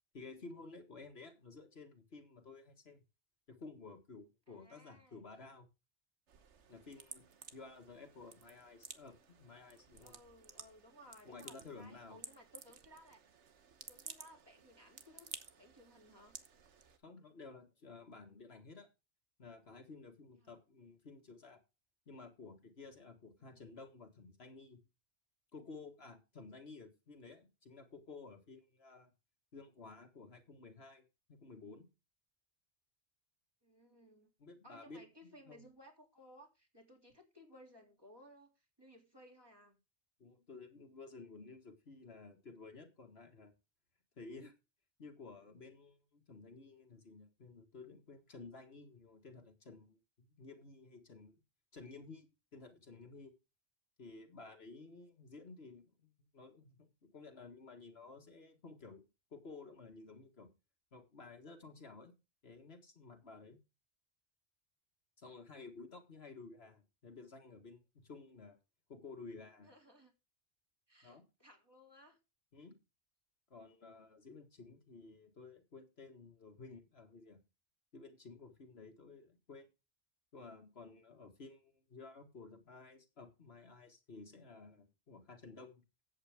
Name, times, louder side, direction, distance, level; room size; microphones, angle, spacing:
voice 1, 0.1-3.0 3.5-5.7 6.7-10.2 11.3-12.2 17.0-18.9 19.4-21.6 22.1-24.8 25.5-29.1 29.5-31.0 31.3-31.9 34.4-35.7 40.2-43.5 44.2-44.5 45.0-51.4 51.7-53.4 54.0-59.0 59.3-60.5 60.9-62.1 62.4-63.6 65.2-68.6 68.9-69.7 71.0-71.3 72.5-72.8 73.5-77.4 77.9-79.7 80.3-85.8, left 3 dB, 65° left, 1.9 m, -54 dB
voice 2, 4.5-5.2 10.0-13.2 13.8-15.3 15.6-16.4 20.4-20.6 23.4-23.6 33.6-34.3 34.6-39.8 69.7-70.1 70.9-72.2, equal, 20° right, 3.7 m, -60 dB
sound 1, 6.3-17.0, right 7 dB, 85° right, 1.4 m, -54 dB
15.0 x 8.3 x 3.5 m
omnidirectional pair, 1.1 m